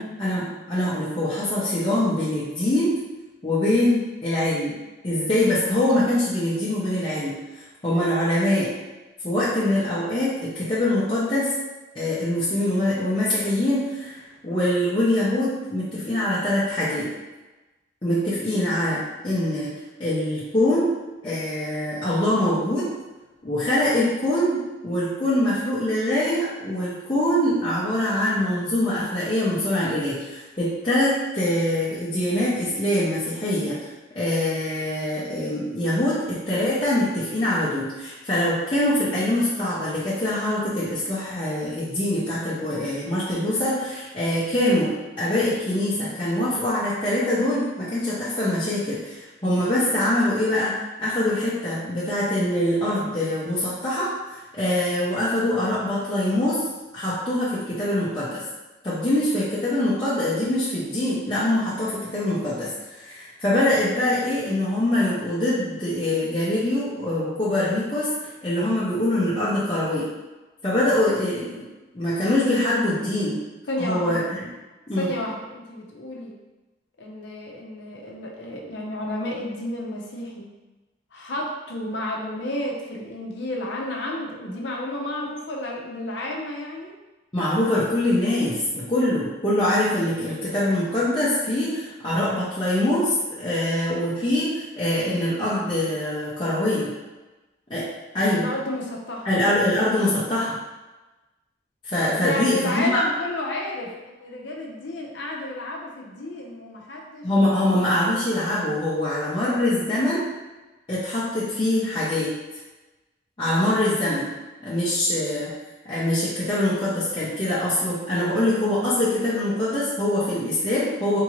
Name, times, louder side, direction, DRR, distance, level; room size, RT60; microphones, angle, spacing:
voice 1, 0.2-3.0 3.4-4.8 5.0-8.7 9.2-11.5 11.9-17.1 18.0-19.7 20.0-20.9 21.2-22.9 23.4-33.8 34.1-56.6 56.9-58.4 58.8-68.1 68.4-70.1 70.6-71.6 71.9-73.4 73.8-74.5 74.9-75.1 87.3-96.9 97.7-97.8 98.1-98.5 99.2-100.5 101.8-103.0 107.2-110.2 110.9-112.3 113.4-114.3 114.6-115.5 115.9-121.2, left 1 dB, 25° left, -11 dB, 0.6 m, -24 dB
voice 2, 73.7-74.3 75.0-76.4 77.0-80.5 81.1-86.9 98.2-99.4 102.1-107.3 115.0-115.3, left 1 dB, 65° left, -2 dB, 0.7 m, -31 dB
3.6 x 2.7 x 3.0 m, 1.1 s
head